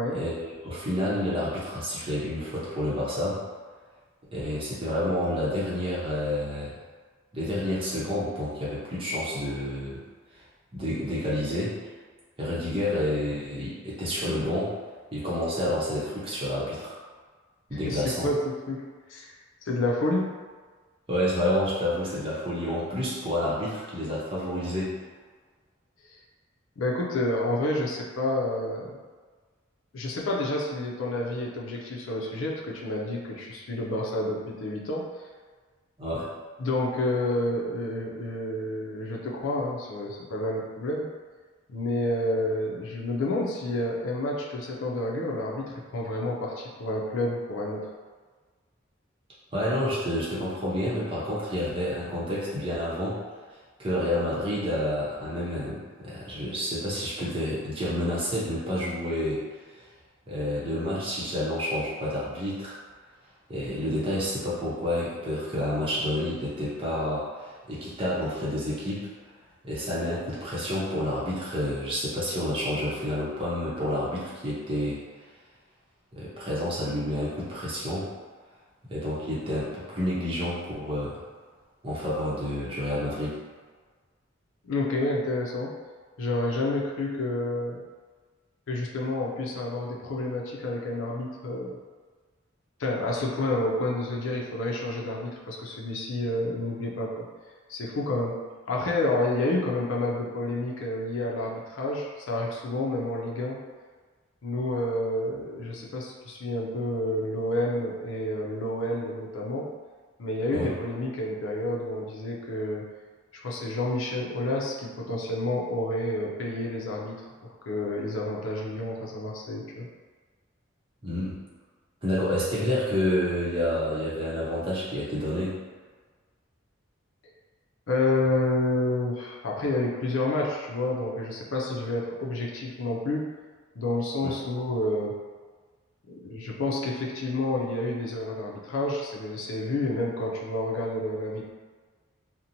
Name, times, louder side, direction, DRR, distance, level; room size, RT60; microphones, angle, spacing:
voice 1, 0.1-3.4 4.3-6.7 7.3-10.0 10.7-11.8 12.4-14.7 15.1-17.0 17.7-18.3 21.1-24.9 36.0-36.3 49.5-53.2 53.8-59.4 59.8-59.9 60.3-62.7 63.5-69.1 69.6-75.0 76.1-78.1 78.9-81.2 81.8-83.4 110.5-110.7 121.0-121.4 122.0-125.6 134.2-134.3, left 1 dB, 30° right, -8 dB, 0.7 m, -29 dB
voice 2, 17.7-18.8 19.1-19.3 19.7-20.3 26.8-29.0 29.9-35.1 36.6-41.1 41.7-47.9 84.6-85.7 86.2-87.8 88.7-91.8 92.8-97.3 97.7-98.4 98.7-103.6 104.4-109.7 110.2-112.9 113.4-117.2 117.4-119.9 127.9-133.3 133.8-135.2 136.1-141.4, left 1 dB, 90° left, -2 dB, 0.5 m, -29 dB
2.8 x 2.1 x 2.6 m, 1.4 s
head